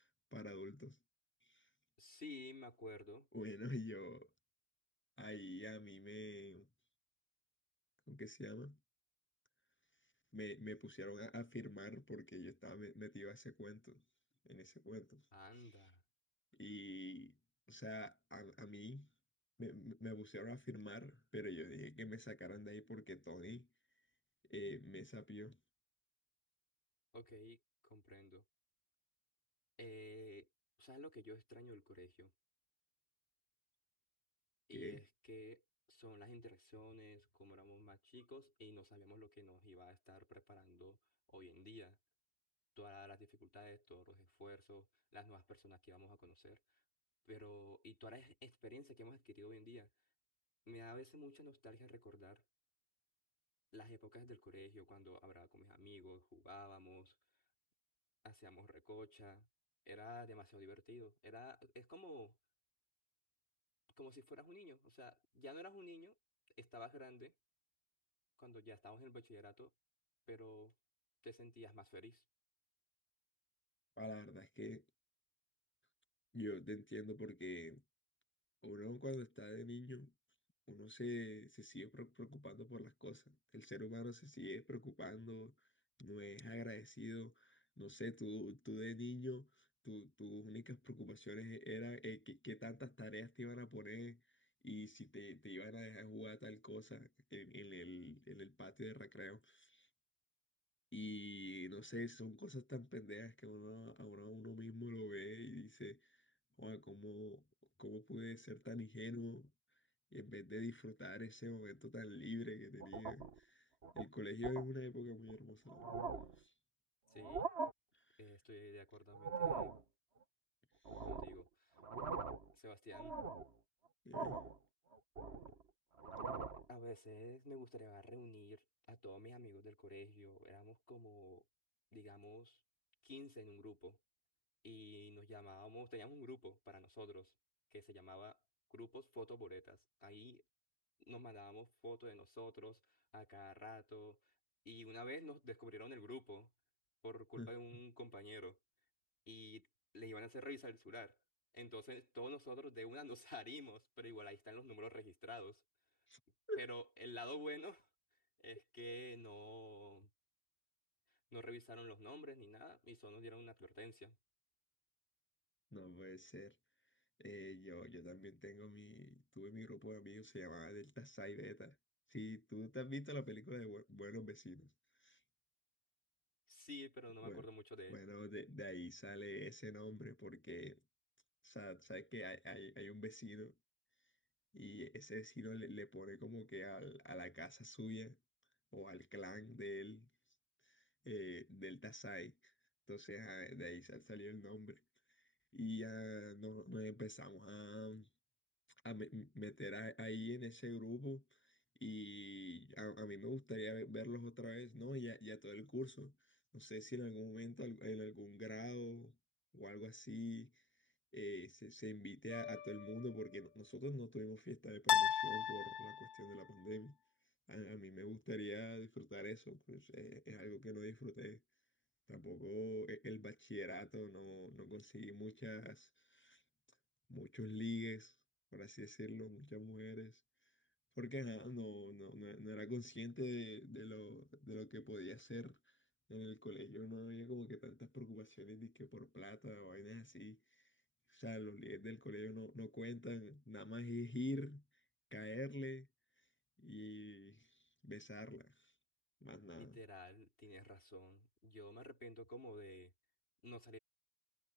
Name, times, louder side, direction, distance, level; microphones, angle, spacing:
voice 1, 0.3-1.0 1.5-1.6 3.3-4.3 5.2-6.7 8.1-8.8 10.3-14.0 14.4-15.2 15.6-15.7 16.6-17.3 17.7-19.1 19.6-23.7 24.5-25.6 34.7-35.0 74.0-74.8 76.3-77.8 78.6-80.1 80.7-85.5 86.0-89.5 89.8-94.2 94.6-99.9 100.9-106.0 106.6-107.4 107.8-109.5 110.1-113.6 113.9-116.0 120.9-121.0 124.1-124.4 147.4-147.5 156.1-156.2 156.5-156.6 165.7-166.6 167.2-171.7 172.1-174.7 175.0-175.2 177.2-177.4 177.9-180.8 181.4-183.5 184.5-188.2 188.7-190.1 191.0-192.3 192.9-194.8 195.5-198.1 198.8-201.2 201.8-206.1 206.5-209.1 209.5-210.5 211.1-217.0 217.5-221.4 222.1-226.4 227.1-228.1 228.5-230.2 231.0-235.6 236.1-240.4 241.1-244.6 245.1-245.9 246.6-248.7 249.2-249.8, left 1 dB, 15° left, 0.6 m, -48 dB
voice 2, 2.0-3.3 15.3-16.0 27.1-27.6 27.8-28.4 29.8-30.5 30.8-32.3 34.7-35.6 35.9-41.0 41.3-42.0 42.8-44.9 45.1-46.6 47.3-49.9 50.7-52.4 53.7-57.1 58.2-59.5 59.9-62.3 64.0-66.1 66.6-67.3 68.4-69.7 70.3-70.7 71.2-72.2 117.1-117.5 118.2-119.7 121.0-121.7 122.5-123.2 126.7-131.4 131.9-132.6 133.0-134.0 134.6-137.3 137.7-138.4 138.7-140.4 141.1-144.2 144.7-146.5 147.0-148.6 149.3-149.7 149.9-151.2 151.5-155.6 156.6-157.9 158.4-160.1 161.3-164.2 176.5-178.0 249.6-252.9 253.4-253.8, left 1 dB, 80° left, 5.8 m, -53 dB
sound 1, 112.8-113.4 113.8-114.0 114.4-114.7 115.3-115.4 115.7-116.4 117.1-117.7 119.1-119.8 120.9-121.4 121.8-122.5 122.9-123.5 124.1-124.6 124.9-125.6 126.0-126.6, right 5 dB, 75° right, 1.8 m, -43 dB
sound 2, 212.3-213.0 214.9-216.3, left 9 dB, 55° left, 0.6 m, -36 dB
omnidirectional pair, 1.1 m